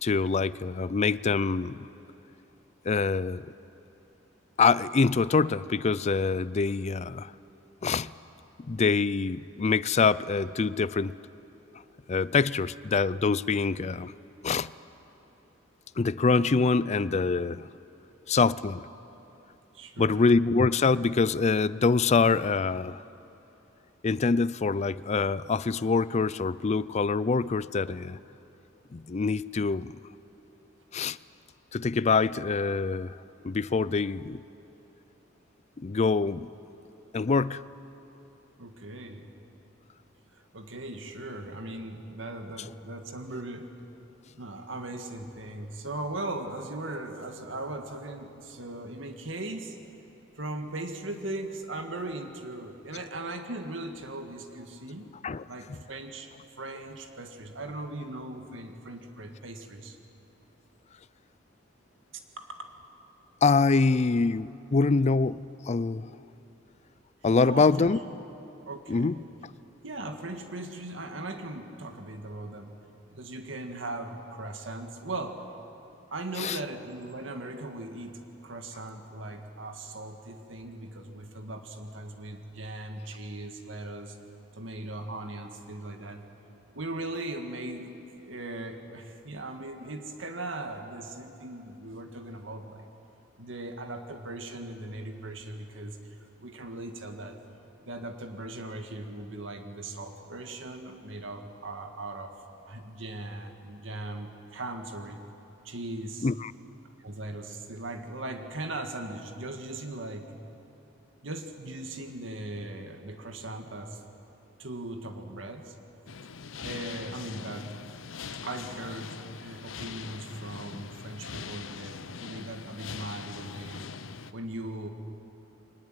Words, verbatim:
to like uh, make them uh, uh, into a torta because uh, they uh, they mix up uh, two different uh, textures. That those being uh, the crunchy one and the soft one. But it really works out because uh, those are uh, intended for like uh, office workers or blue collar workers that uh, need to to take a bite uh, before they go and work. Okay. Okay, sure. I mean, that, that that's some very uh, amazing thing. So, well, as you were, as I was talking, so in my case, from pastry things, I'm very into, and I, and I can really tell this cuisine, like French French pastries. I don't know if you know French French pa- pastries. I wouldn't know a, a lot about them. Okay. Hmm. Yeah, French pastries, I, and I can talk a bit about them because you can have croissants. Well, I know that in Latin America we eat croissant like a salty thing because we fill up sometimes with jam, cheese, lettuce, tomato, onions, things like that. We really make, uh, yeah, I mean, it's kind of the same thing we were talking about, like the adapted version and the native version because we can really tell that the adapted version over here will be like the soft version made of uh, out of jam, jam, ham, sorry, cheese, potatoes, like like kind of sandwich, just using like just using the the croissant as two top of breads. Uh, I mean that I've heard uh, opinions from French people that they get a bit mad when they when you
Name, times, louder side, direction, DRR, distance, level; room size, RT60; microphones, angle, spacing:
voice 1, 0.0-1.9 2.9-3.4 4.6-7.3 7.8-8.1 8.6-11.1 12.1-14.1 14.4-14.7 16.0-17.7 18.3-18.9 20.0-23.0 24.0-28.2 28.9-30.0 30.9-31.2 31.7-33.2 33.4-34.4 35.8-36.5 37.1-37.6 55.2-55.4 63.4-66.1 67.2-68.0 68.9-69.2 76.4-76.6 106.2-106.5, left 4 dB, 35° left, 18 dB, 0.4 m, -25 dB
voice 2, 19.7-20.2 38.6-39.3 40.3-43.7 44.4-49.8 50.4-55.1 55.5-56.3 56.6-60.0 62.4-62.7 63.9-64.0 67.4-67.9 68.7-69.2 69.8-72.7 73.1-75.4 76.1-84.2 84.5-86.2 86.7-92.9 93.4-96.0 96.4-97.4 97.8-102.3 102.7-105.2 105.6-106.3 107.0-110.3 111.2-114.0 114.6-115.8 116.6-117.7 118.4-123.9 124.3-124.9, right 2 dB, 70° right, 6 dB, 1.8 m, -39 dB
sound 1, 116.1-124.3, left 5 dB, 80° left, 0.7 m, -42 dB
23.0 x 19.5 x 9.2 m, 3.0 s
head